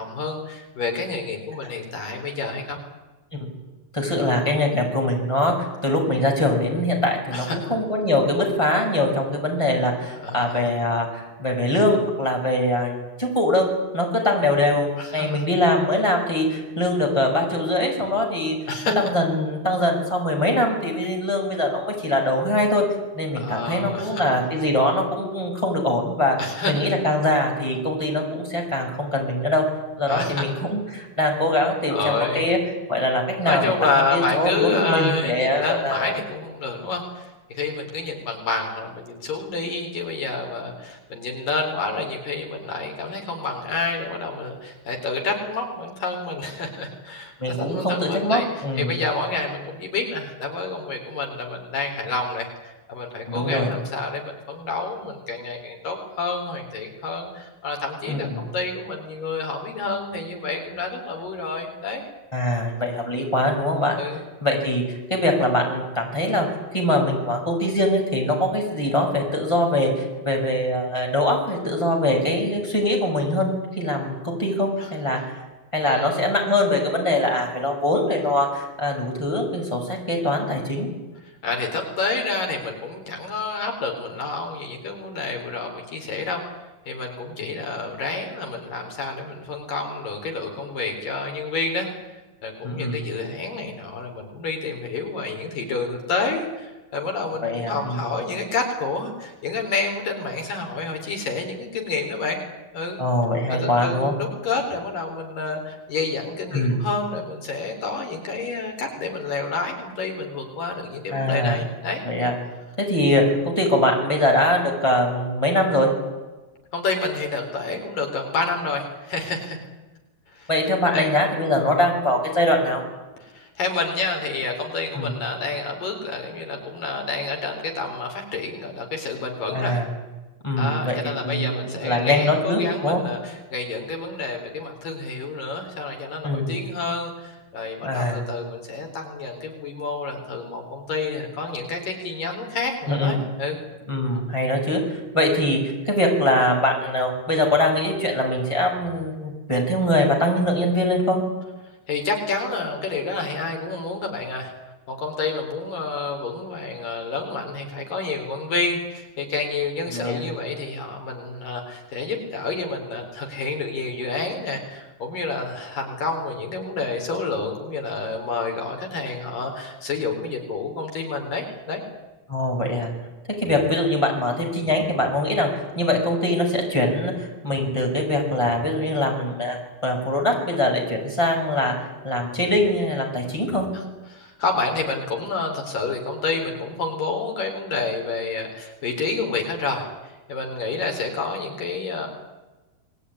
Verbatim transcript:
hơn về cái nghề nghiệp của mình hiện tại bây giờ hay không? Ừm, thực sự là cái nghề nghiệp của mình nó từ lúc mình ra trường đến hiện tại thì nó cũng không có nhiều cái bứt phá nhiều trong cái vấn đề là, à, về, à, về về lương hoặc là về, à, chức vụ đâu, nó cứ tăng đều đều. Ngày mình đi làm mới làm thì lương được, ờ, ba triệu rưỡi, sau đó thì cứ tăng dần, tăng dần sau mười mấy năm thì bây lương bây giờ nó mới chỉ là đầu hai thôi, nên mình cảm thấy nó Ờ. cũng là cái gì đó nó cũng không được ổn. Và mình nghĩ là càng già thì công ty nó cũng sẽ càng không cần mình nữa đâu. Do đó thì mình cũng đang cố gắng tìm xem có Rồi. cái, gọi là là, cách Nói nào để chung tăng cái là cái bạn số cứ, vốn của mình ơ, để, nhìn gọi lên là mãi thì cũng hông được, đúng hông? Nhiều khi mình cứ nhìn bằng bằng rồi mình nhìn xuống đi, chứ bây giờ mà mình nhìn lên quá là nhiều khi mình lại cảm thấy không bằng ai, rồi bắt đầu mình lại tự trách móc bản thân mình. Mình cũng Bản không thân tự trách mình móc, đấy, thì bây ừm. giờ mỗi ngày mình cũng chỉ biết là đối với công việc của mình là mình đang hài lòng này, và mình phải cố Đúng gắng rồi. làm sao để mình phấn đấu, mình càng ngày càng tốt hơn, hoàn thiện hơn, hoặc là thậm chí là Ừm. công ty của mình nhiều người họ biết hơn thì như vậy cũng đã rất là vui rồi, đấy. À, vậy hợp lý quá, đúng không bạn? Ừ. Vậy thì cái việc là bạn cảm thấy là khi mà mình mở công ty riêng ấy thì nó có cái gì đó về tự do về về về, à, đầu óc hay tự do về cái cái suy nghĩ của mình hơn khi làm công ty không? Hay là hay là nó sẽ nặng hơn về cái vấn đề là, à, phải lo vốn, phải lo, à, đủ thứ, cái sổ sách kế toán tài chính? À, thì thực tế ra thì mình cũng chẳng có áp lực, mình lo âu về những cái vấn đề vừa rồi mình chia sẻ đâu. Thì mình cũng chỉ là ráng là mình làm sao để mình phân công được cái lượng công việc cho nhân viên đó, rồi cũng những cái Ừm. dự án này nọ rồi mình cũng đi tìm hiểu về những thị trường thực tế. Rồi bắt đầu mình Vậy cũng à? học hỏi những cái cách của những anh em ở trên mạng xã hội họ chia sẻ những cái kinh nghiệm đó bạn. Ừ, Ồ, vậy rồi hay từ quá, đúng từ không? đúc kết rồi bắt đầu mình, ờ, dày dặn kinh nghiệm Ừm. hơn, rồi mình sẽ có những cái, ơ, cách để mình lèo lái công ty mình vượt qua được những cái vấn đề này, À, đấy. vậy à? Thế thì, ờ, công ty của bạn bây giờ đã được, ờ, mấy năm rồi? Công ty mình thì thực tế cũng được gần ba năm rồi. Vậy theo bạn đánh Đấy. giá thì bây giờ nó đang vào cái giai đoạn nào? Theo mình nha, thì, à, công ty của mình, Ừm. à, đang ở bước là, giống như là, cũng là đang ở trên cái tầm, à, phát triển, gọi là, cái sự bền vững rồi. À, ừm, Đó, vậy cho thì nên là bây giờ mình sẽ là nhanh đó ráng cố chứ, gắng đúng mình, à, không? gầy dựng cái vấn đề về cái mặt thương hiệu nữa, sao để cho nó nổi Ừm. tiếng hơn. Rồi bắt đầu từ À. từ mình sẽ tăng dần cái quy mô là thường một công ty là có những cái cái chi nhánh khác Ừm, nữa đấy, ừm. ừ. Ừm, hay đó chứ. Vậy thì cái việc là bạn, ờ, bây giờ có đang nghĩ đến chuyện là mình sẽ, ừm, tuyển thêm người và tăng lượng nhân viên lên không? Thì chắc chắn là cái điều đó là ai cũng mong muốn đó bạn à. Một công ty mà muốn, ơ, vững vàng, ờ, lớn mạnh thì phải có nhiều quân viên, thì càng nhiều nhân Vậy sự à? như vậy thì họ mình, ờ, sẽ giúp đỡ cho mình, ờ, thực hiện được nhiều dự án nè, cũng như là thành công về những cái vấn đề số lượng, cũng như là mời gọi khách hàng họ sử dụng cái dịch vụ của công ty mình đấy, đấy. Ồ, vậy à? Thế cái việc ví dụ như bạn mở thêm chi nhánh thì bạn có nghĩ rằng như vậy công ty nó sẽ chuyển mình từ cái việc là ví dụ như làm, à, ờ, product bây giờ lại chuyển sang là làm trading hay là làm tài chính không? Không bạn, thì mình cũng, ơ, thực sự thì công ty mình cũng phân bố cái vấn đề về, à, vị trí công việc hết rồi, thì mình nghĩ là sẽ có những cái, ơ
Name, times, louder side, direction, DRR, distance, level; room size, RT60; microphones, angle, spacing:
voice 1, 0.0-2.8 7.3-7.8 10.2-10.7 15.0-15.4 18.7-19.0 23.3-24.2 26.4-26.7 30.1-30.5 31.9-32.4 33.4-48.5 48.8-62.0 64.0-64.2 74.8-74.9 75.8-76.2 81.4-86.4 86.9-91.9 92.4-102.4 102.7-103.0 103.5-112.0 116.7-119.6 120.3-120.5 120.9-121.1 123.2-129.8 130.6-143.6 151.9-154.5 154.9-171.8 183.7-183.8 184.1-192.1, left 3 dB, 70° left, 3 dB, 5.8 m, -29 dB
voice 2, 3.9-13.7 13.9-18.6 19.0-22.8 23.1-26.4 26.7-29.7 30.0-32.6 32.9-36.2 47.4-49.0 53.3-53.7 58.1-58.4 62.3-64.0 64.4-66.5 66.7-75.2 75.7-80.9 92.6-93.0 97.4-98.0 103.0-104.1 106.5-106.8 111.1-111.6 112.0-112.3 112.8-115.9 120.5-122.8 124.9-125.1 129.5-129.8 130.4-131.0 131.2-133.0 136.2-136.5 137.8-138.2 142.9-143.2 143.9-151.2 159.9-160.2 172.3-172.9 173.3-175.5 175.7-179.6 179.8-181.7 182.0-183.7, left 1 dB, 10° left, 1 dB, 6.5 m, -22 dB
28.5 x 21.0 x 9.9 m, 1.2 s
omnidirectional pair, 4.0 m